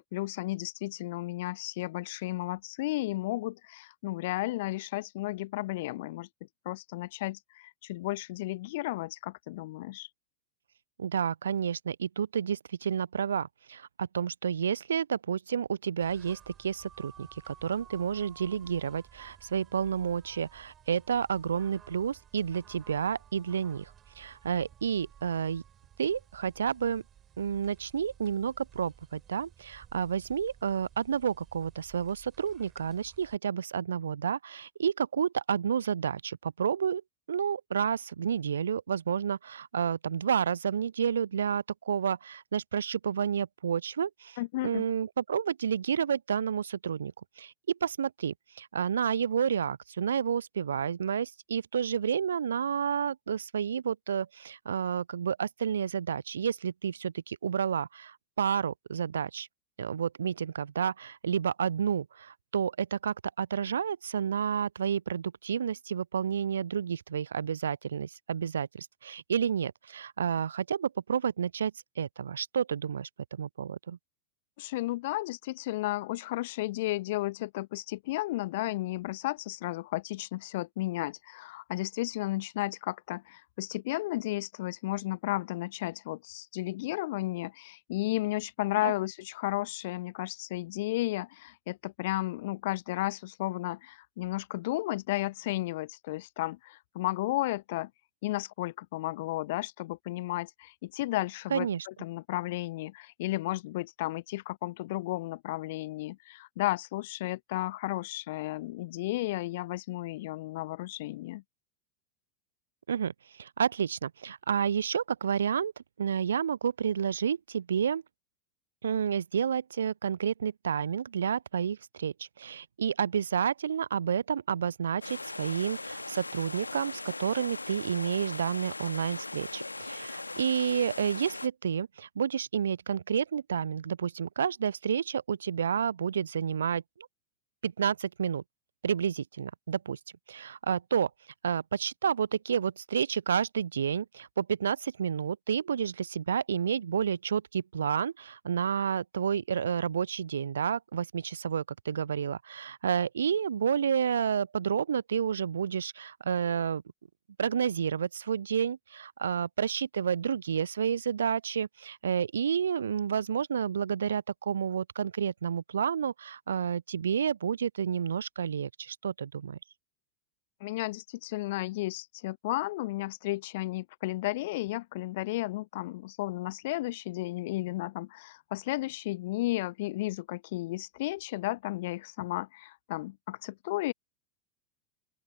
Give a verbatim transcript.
Плюс они действительно у меня все большие молодцы и могут, ну, реально решать многие проблемы. И, может быть, просто начать чуть больше делегировать, как ты думаешь? Да, конечно, и тут ты действительно права о том, что если, допустим, у тебя есть такие сотрудники, которым ты можешь делегировать свои полномочия, это огромный плюс и для тебя, и для них. Э, И э, и ты хотя бы м, начни немного пробовать, да, А, возьми э, одного какого-то своего сотрудника, а начни хотя бы с одного, да, и какую-то одну задачу попробуй, ну, раз в неделю, возможно, э, там два раза в неделю для такого, знаешь, прощупывания почвы, Мгм. м, попробовать делегировать данному сотруднику. И посмотри а, на его реакцию, на его успеваемость и в то же время на э, свои вот э, а, как бы остальные задачи. Если ты все-таки убрала пару задач, э, вот митингов, да, либо одну, то это как-то отражается на твоей продуктивности выполнения других твоих обязательность, обязательств или нет? А, Хотя бы попробовать начать с этого. Что ты думаешь по этому поводу? Слушай, ну да, действительно, очень хорошая идея делать это постепенно, да, и не бросаться сразу хаотично все отменять, а действительно начинать как-то постепенно действовать. Можно, правда, начать вот с делегирования. И мне очень понравилась очень хорошая, мне кажется, идея. Это прям, ну, каждый раз условно немножко думать, да, и оценивать. То есть там помогло это и насколько помогло, да, чтобы понимать, идти дальше в, э- в Конечно. этом направлении или, может быть, там идти в каком-то другом направлении. Да, слушай, это хорошая идея, я возьму ее на вооружение. Мгм. Отлично. А еще как вариант, э, я могу предложить тебе м, сделать э, конкретный тайминг для твоих встреч и обязательно об этом обозначить своим сотрудникам, с которыми ты имеешь данные онлайн-встречи. И э, если ты будешь иметь конкретный тайминг, допустим, каждая встреча у тебя будет занимать пятнадцать минут приблизительно, допустим, а, то, а, подсчитав вот такие вот встречи каждый день по пятнадцать минут, ты будешь для себя иметь более четкий план на твой р- э, рабочий день, да, восьмичасовой, как ты говорила. Э, И более подробно ты уже будешь э, прогнозировать свой день, а, просчитывать другие свои задачи, э, и, м, возможно, благодаря такому вот конкретному плану а, тебе будет немножко легче. Что ты думаешь? У меня действительно есть э, план, у меня встречи, они в календаре, и я в календаре, ну, там, условно, на следующий день или или на там последующие дни ви- вижу, какие есть встречи, да, там я их сама там акцептую,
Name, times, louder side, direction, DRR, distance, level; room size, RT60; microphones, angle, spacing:
voice 1, 0.0-6.3 6.7-10.1 44.4-44.8 74.6-97.9 98.2-111.4 170.6-183.9, left 18 dB, 55° left, 0.5 m, -33 dB
voice 2, 11.0-25.6 26.0-27.0 27.4-37.0 37.3-44.4 44.6-47.1 47.4-59.5 59.8-74.0 88.8-88.9 101.5-101.9 112.9-118.0 118.8-137.1 137.6-138.4 138.8-140.0 140.3-141.1 141.4-156.8 157.4-169.6, right 7 dB, 70° right, 0.5 m, -30 dB
distant fire truck, 16.0-33.4, right 9 dB, 25° right, 3.1 m, -57 dB
sound 1, 125.0-131.5, left 2 dB, 80° left, 1.2 m, -39 dB
open air
figure-of-eight pair, 90°, 0 cm